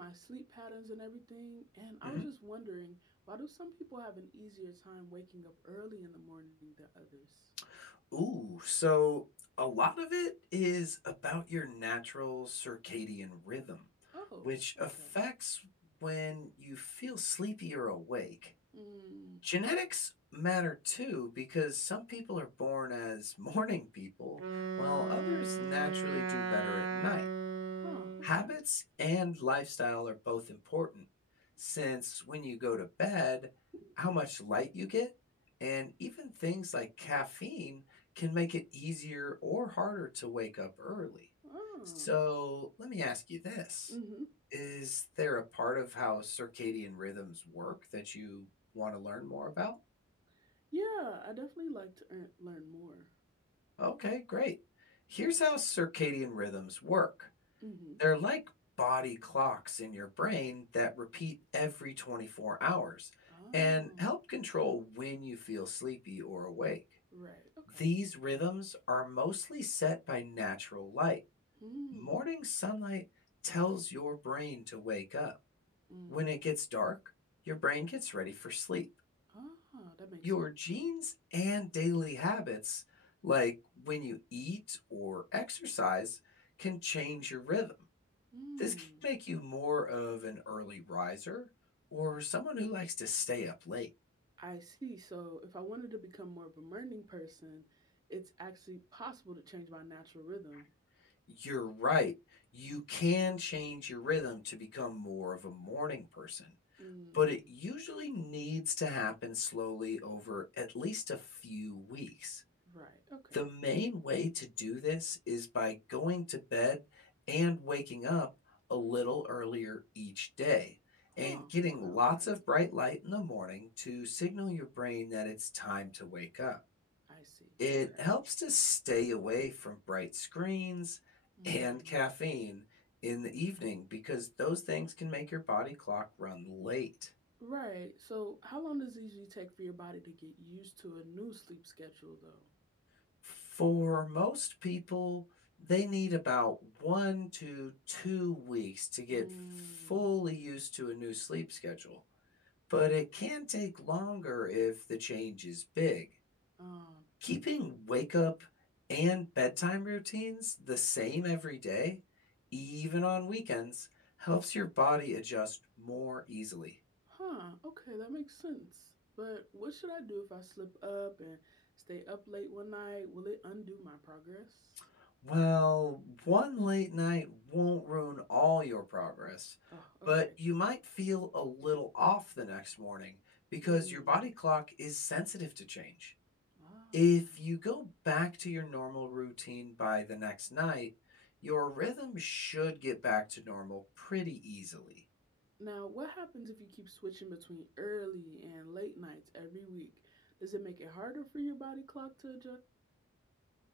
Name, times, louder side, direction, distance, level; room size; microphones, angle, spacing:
voice 1, 0.0-7.5 14.1-15.1 18.7-19.4 24.9-25.5 27.7-28.6 33.7-34.0 41.4-42.1 43.9-44.3 50.4-53.1 57.6-58.0 63.3-64.1 67.1-67.9 71.6-72.2 75.9-76.5 79.3-80.4 88.3-89.0 94.4-100.7 106.8-107.4 112.7-113.4 121.1-122.2 127.1-127.6 131.4-132.0 137.4-142.5 149.1-150.1 156.6-157.1 167.1-174.9 179.7-180.3 183.6-184.2 186.6-187.4 195.6-202.6, right 1 dB, 20° right, 0.4 m, -47 dB
voice 2, 7.6-9.2 9.6-13.8 14.4-15.6 16.0-18.5 19.4-27.3 28.2-31.0 31.6-33.5 34.0-35.1 35.6-41.2 42.0-43.9 44.5-48.4 48.7-49.8 53.8-54.5 55.1-57.3 58.0-58.4 58.8-66.8 67.7-71.2 71.9-73.0 73.4-75.4 76.1-77.0 77.4-78.9 80.2-82.8 83.2-86.2 86.6-87.7 88.6-91.5 91.9-93.9 101.3-106.5 106.8-106.9 107.1-112.4 113.3-118.3 118.7-120.7 121.2-126.6 127.6-131.0 131.4-132.6 133.0-137.1 143.2-145.2 145.6-149.2 149.6-152.0 152.7-156.1 157.2-158.3 158.9-162.0 162.5-163.9 164.2-166.8 175.0-179.8 180.1-183.2 183.5-186.1 186.9-194.9, left 4 dB, 60° left, 0.5 m, -35 dB
Wind instrument woodwind instrument, 24.4-28.4, right 6 dB, 75° right, 0.5 m, -37 dB
2.4 x 2.0 x 3.0 m
head